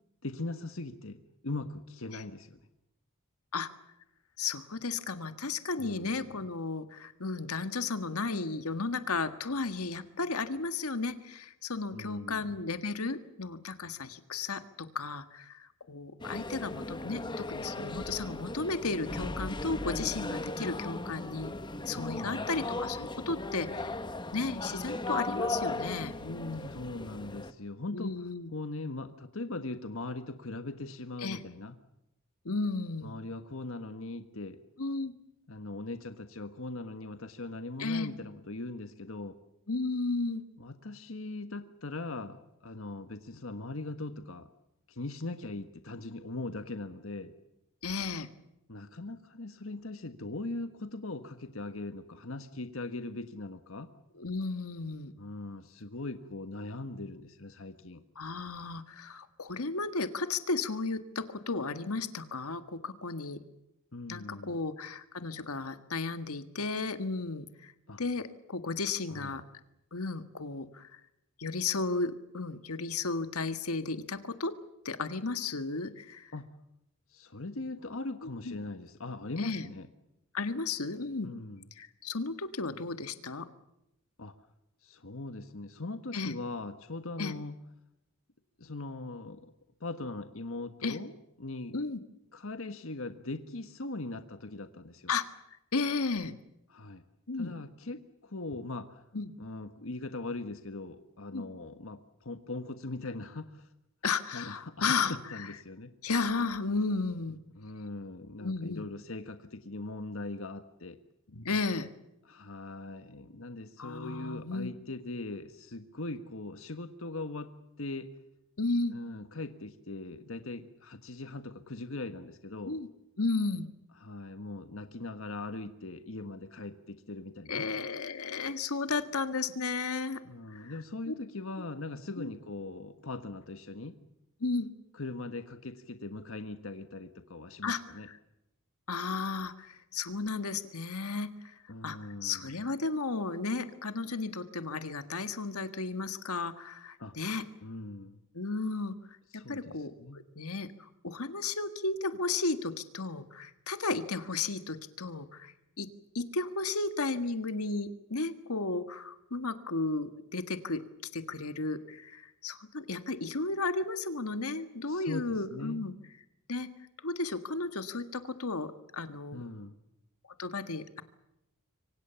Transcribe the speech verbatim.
できなさすぎて、うまく聞けないんですよね。あ、そうですか。まあ、確かうにね、こん。の、うん、男女差のない世の中とはいえ、やっぱりありますよね。そのう共感ん。レベルの高さ、低さとか、こう相手が求めね、特にその妹さんが求めている共感とご自身ができる共感に相違があったりとか、そういうことってね、自然とありますよね。うん。そうなんですよ。本うん当うん。こうね、ま、例えばで言うと周りと比べてしまうみたええ、いな、うん。周りはこうなのにって、うん。あの、お姉ちゃんたちはこうなのに私は何もええ、ないみたいなことを言うんですけど、うん。私だったら、あの、別にそんな周りがどうとか気にしなきゃいいって単純に思うだけなので、ええ、なかなかね、それに対してどういう言葉をかけてあげるのか、話聞いてあげるべきなのか、うん。うん、すごいこう悩んでるんですよね、最近。ああ、これまでかつてそういったことはありましたか？こう過去に、うんうなんかん。こう彼女が悩んでいて、うん、あ、で、こうご自身が、はい。うん、こう寄り添ううん、寄り添う体制でいたことってあります？あ、それで言うとあるかもうん、しれないです。あ、ありええ、ますね。あります？うん。うん。その時はどうでした？あ、そうですね。そのえ時はちょうどあえ、ええ、の、その、パートナーのええ、妹にうん。彼氏ができそうになった時だったんですよ。あ、ええ、はい。うん、ただ、結構、まうん。あ、うん、言い方悪いですけど、あうん。の、まあ、ポンポンコツみたいなあ、あの、相手だああ、ったんですよね。いや、うんうん。うん、なんかいろいろ性格的に問題があって、ええ。はい。なんでそういああ、うん、う相手ですっごいこう仕事が終わって、うん、うん、帰ってきて、だいたいはちじはんとかくじぐらいなんですけど、うん、うん。はい、もう泣きながら歩いて家まで帰ってきてるみたいな。ええ、そうだったんですね。うん、でもそういう時は、なんかすぐにこうパートナーと一緒にうん。車で駆けつけて迎えに行ってあげたりとかはしましたあ、ね。ああ、そうなんですね。うあ、それん。はでもね、彼女にとってもありがたい存在と言いますか、あ、ね、うん。うん、やっぱそうりこですね。う、ね、お話を聞いてほしい時と、ただいてほしい時と、いいてほしいタイミングにね、こう、うまく出てくきてくれる、そんなやっぱりいろいろありますものね。どういうそうですね。うん、ね、どうでしょう、彼女はそういったことは、あの、うん。言葉で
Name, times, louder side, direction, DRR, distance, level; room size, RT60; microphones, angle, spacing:
voice 1, 0.2-2.6 5.8-6.4 11.9-12.5 21.9-22.5 26.7-28.1 28.5-31.8 33.0-34.6 35.5-39.4 40.6-44.5 44.9-47.3 48.7-53.9 55.2-58.0 63.9-64.6 67.9-68.0 69.1-69.4 76.3-76.5 77.1-79.9 81.2-81.7 84.2-84.3 84.8-87.6 88.6-89.5 89.8-91.7 92.3-95.1 96.7-97.0 97.4-99.0 99.4-103.7 104.3-105.9 107.5-111.0 112.3-118.1 118.9-122.8 124.0-127.7 130.2-133.9 134.9-138.1 141.7-142.6 147.0-147.1 147.6-148.2 149.3-150.2 164.9-165.8 169.3-169.8, left 2 dB, 65° left, 9 dB, 1.4 m, -40 dB
voice 2, 4.4-21.5 21.8-24.0 24.3-26.8 27.9-28.5 31.2-31.4 32.4-33.2 34.8-35.1 37.8-38.1 39.7-40.4 47.8-48.3 54.1-55.1 58.1-63.4 64.1-67.7 68.0-69.4 69.9-71.0 71.4-74.5 74.8-76.3 78.2-78.6 79.4-79.7 80.3-81.3 81.8-83.5 86.1-86.3 87.2-87.3 90.8-91.0 91.7-92.0 95.1-95.3 95.7-96.3 97.3-97.5 99.1-99.3 101.3-101.5 104.0-105.2 106.0-107.4 108.4-108.8 111.3-111.9 113.8-114.7 118.6-119.0 122.6-122.9 123.2-123.7 127.5-130.2 130.5-130.7 131.1-131.2 132.2-132.3 134.4-134.7 137.6-138.2 138.9-147.4 148.3-155.9 156.1-160.8 161.1-165.9 166.5-166.7 167.0-169.4 170.4-171.0, left 3 dB, 85° left, 10 dB, 1.7 m, -34 dB
sound 1, 16.2-27.5, left 2 dB, 20° left, 1.2 m, -37 dB
26.5 x 24.5 x 7.0 m, 0.86 s
head